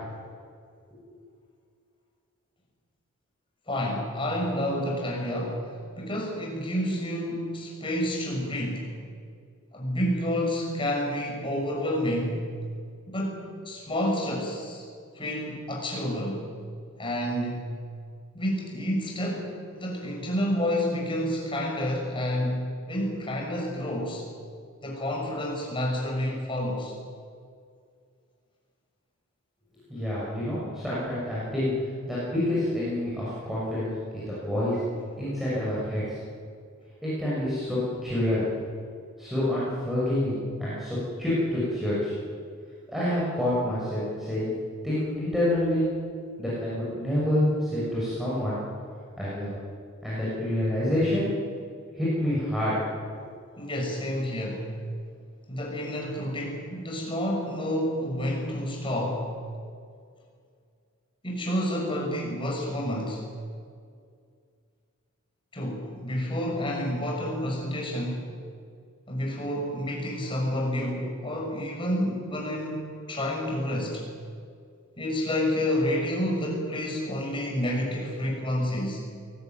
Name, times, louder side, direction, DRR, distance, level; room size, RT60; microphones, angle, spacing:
voice 1, 3.7-9.0 9.7-12.5 13.1-14.9 15.1-16.5 17.0-17.7 18.3-24.2 24.8-26.9 53.6-54.8 55.5-59.4 61.2-63.3 65.5-68.3 69.1-74.1 75.0-79.0, equal, 25° left, -1 dB, 6.5 m, -29 dB
voice 2, 29.9-31.7 32.0-33.9 34.3-34.8 35.2-36.2 37.0-38.4 39.2-42.1 42.9-44.5 44.8-45.9 46.4-48.6 49.2-49.5 50.0-51.2 51.9-52.8 53.2-53.3, left 1 dB, ahead, -9 dB, 6.6 m, -27 dB
22.5 x 19.5 x 9.4 m, 2.2 s
head